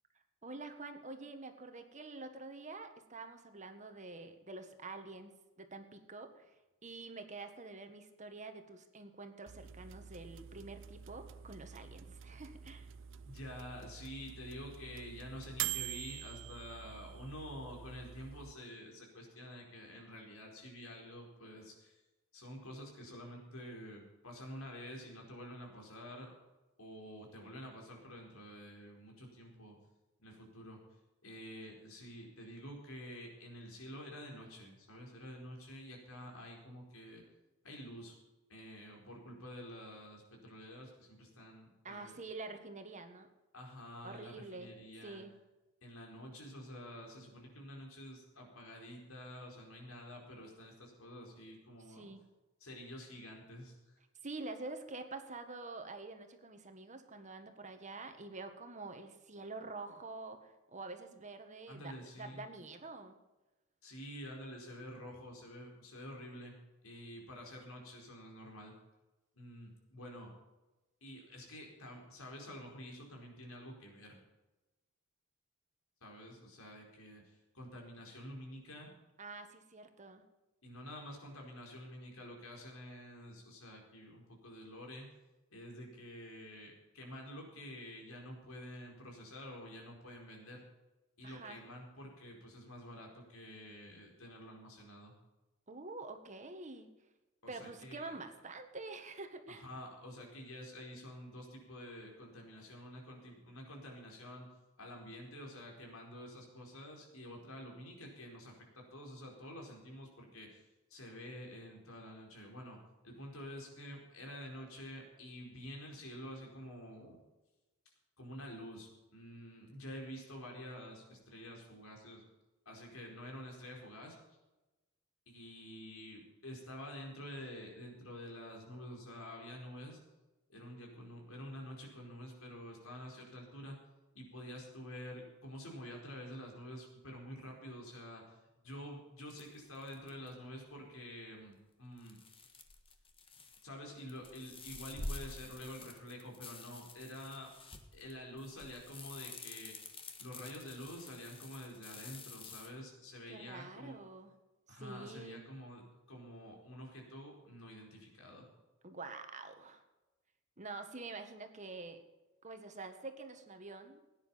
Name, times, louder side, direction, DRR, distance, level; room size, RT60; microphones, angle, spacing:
voice 1, 0.4-6.5 6.8-12.9 41.8-43.3 44.0-44.7 45.0-45.3 51.9-52.2 54.2-63.2 79.2-80.2 91.2-91.6 95.7-96.9 97.5-99.7 153.3-154.3 154.7-155.4 158.8-159.8 160.6-162.0 162.4-164.0, right 3 dB, 35° right, 7 dB, 1.6 m, -47 dB
sound 1, 9.5-18.5, right 11 dB, 60° right, 0.5 m, -46 dB
voice 2, 13.3-22.0 22.3-26.4 26.8-29.8 30.2-30.8 31.2-37.2 37.6-38.2 38.5-42.2 43.5-45.2 45.8-52.1 52.6-53.8 61.7-62.4 63.8-66.5 66.8-68.7 69.3-70.3 71.0-74.2 76.0-78.9 80.6-85.1 85.5-90.6 91.2-95.1 97.4-98.1 99.5-104.5 104.8-112.8 113.0-117.2 118.2-122.3 122.6-124.2 125.3-130.0 130.5-133.8 134.1-138.4 138.6-142.2 143.6-147.5 147.9-149.8 150.2-154.0 154.7-158.4, equal, 85° left, 0 dB, 4.7 m, -49 dB
sound 2, 139.3-140.3 142.0-143.6 144.0-152.7, left 2 dB, 25° left, 1.5 m, -49 dB
16.5 x 9.9 x 5.7 m, 1.1 s
head